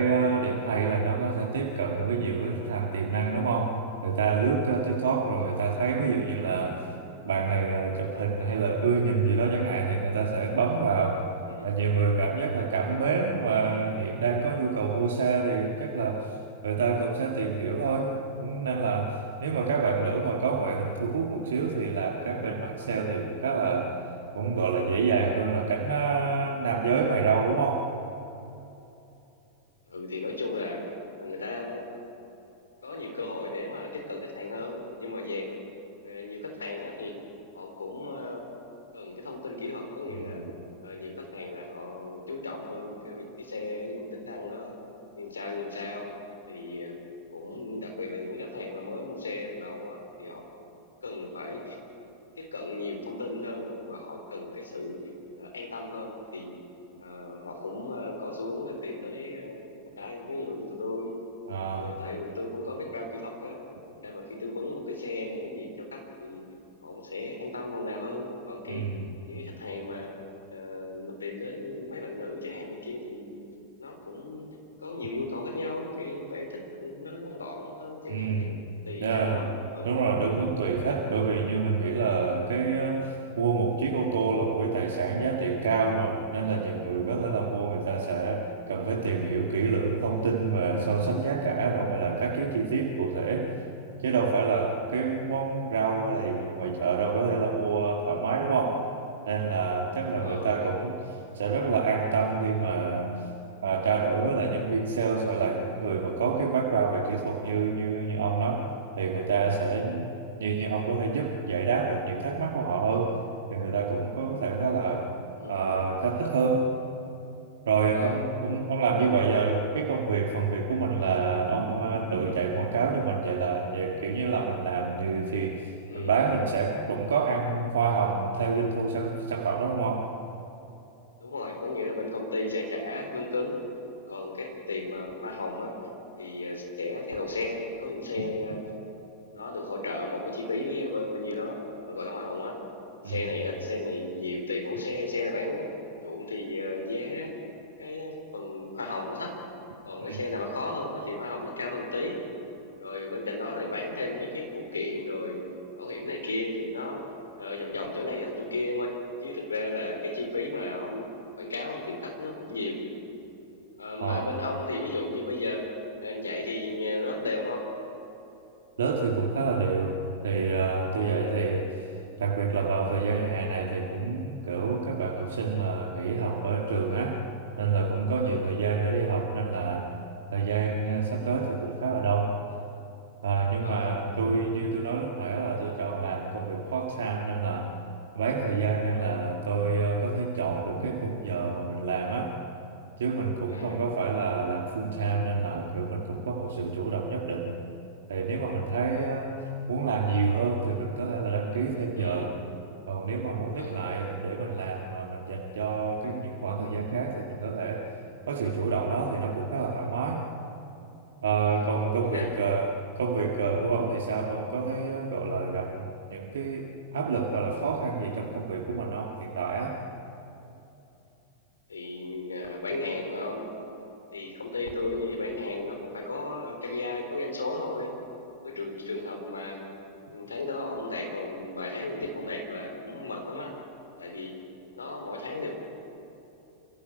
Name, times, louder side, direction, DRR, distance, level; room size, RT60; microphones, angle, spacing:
voice 1, 0.0-3.8 4.0-6.9 7.2-11.3 11.6-16.4 16.6-24.0 24.3-27.9 40.2-40.5 61.5-62.0 68.7-69.1 78.1-78.6 79.0-79.5 79.8-93.5 94.0-98.8 99.3-103.2 103.6-108.7 109.0-113.2 113.5-115.1 115.5-116.7 117.7-130.1 138.2-138.3 143.0-143.3 150.1-150.2 164.0-164.3 168.8-171.9 172.2-177.2 177.6-179.9 180.3-182.4 183.2-187.7 188.2-192.3 193.0-197.6 198.1-199.4 199.7-202.4 202.9-207.9 208.3-210.2 211.2-219.8, right 5 dB, 65° right, 0 dB, 2.1 m, -27 dB
voice 2, 19.9-20.2 29.9-30.8 31.2-31.8 32.8-35.6 36.0-37.2 37.5-38.5 38.9-40.4 40.8-44.7 45.1-46.1 46.5-46.9 47.3-50.4 51.0-51.8 52.4-55.0 55.4-56.6 57.0-59.6 60.0-61.1 61.6-63.6 64.0-66.4 66.8-68.9 69.3-70.1 70.5-73.4 73.8-74.5 74.8-78.6 78.9-79.9 100.1-100.7 115.4-115.8 117.9-118.2 125.9-126.2 131.2-133.6 134.1-135.8 136.2-138.6 139.3-142.6 143.0-145.7 146.0-147.3 147.8-149.3 149.8-152.2 152.8-155.4 155.8-157.0 157.4-158.9 159.2-161.1 161.3-162.8 163.8-165.6 166.0-167.7 171.0-171.4 178.2-178.5 183.6-184.0 193.5-193.8 202.0-202.3 203.5-203.9 211.5-211.7 212.0-212.4 221.7-223.5 224.1-227.9 228.4-229.6 230.1-233.5 234.0-234.4 234.7-235.6, left 2 dB, 75° left, 3 dB, 3.9 m, -35 dB
28.0 x 16.5 x 9.6 m, 2.9 s
figure-of-eight pair, 90°, 0 cm